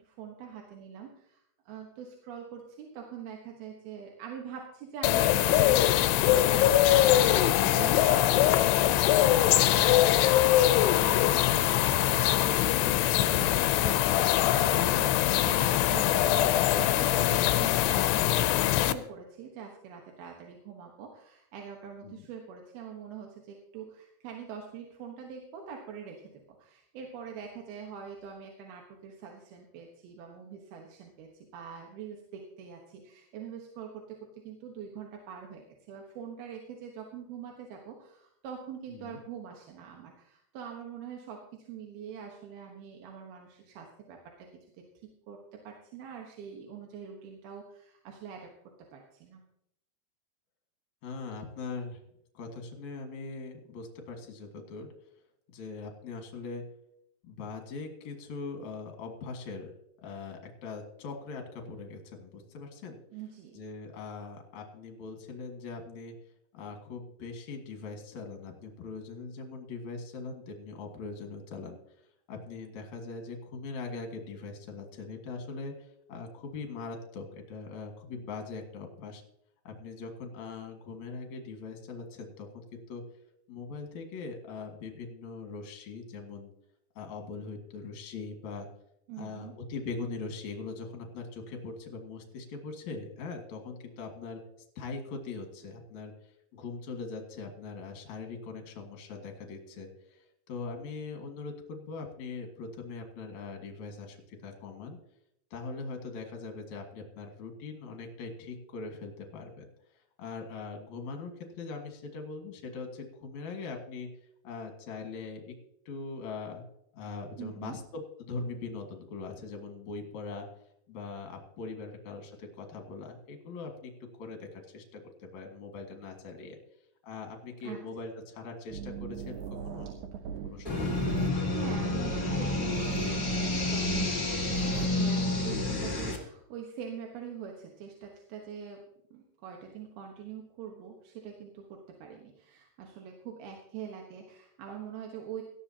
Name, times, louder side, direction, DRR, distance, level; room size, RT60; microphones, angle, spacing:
voice 1, 0.0-8.6 8.9-11.5 12.2-26.3 26.6-44.5 45.3-48.5 48.9-49.4 63.1-63.6 89.1-89.6 117.4-117.7 127.6-127.8 131.3-138.8 139.1-145.4, right 7 dB, 70° right, 1 dB, 3.1 m, -44 dB
sound 1, 5.0-18.9, left 13 dB, 85° left, 2.7 m, -23 dB
voice 2, 51.0-52.0 52.3-54.9 55.5-56.6 57.2-59.7 60.0-63.0 63.5-66.1 66.5-71.8 72.3-79.2 79.6-83.0 83.5-86.5 87.0-88.7 89.2-94.4 94.8-96.1 96.5-100.2 100.5-105.0 105.5-109.7 110.2-114.1 114.4-115.5 115.9-116.7 116.9-120.5 120.9-123.9 124.2-126.6 127.0-129.9 130.4-131.0, left 4 dB, 55° left, 3 dB, 2.7 m, -41 dB
sound 2, 128.7-135.3, right 8 dB, 90° right, 1.7 m, -39 dB
sound 3, 130.6-136.2, left 2 dB, 30° left, 0.8 m, -29 dB
17.5 x 13.0 x 2.9 m, 0.76 s
omnidirectional pair, 4.8 m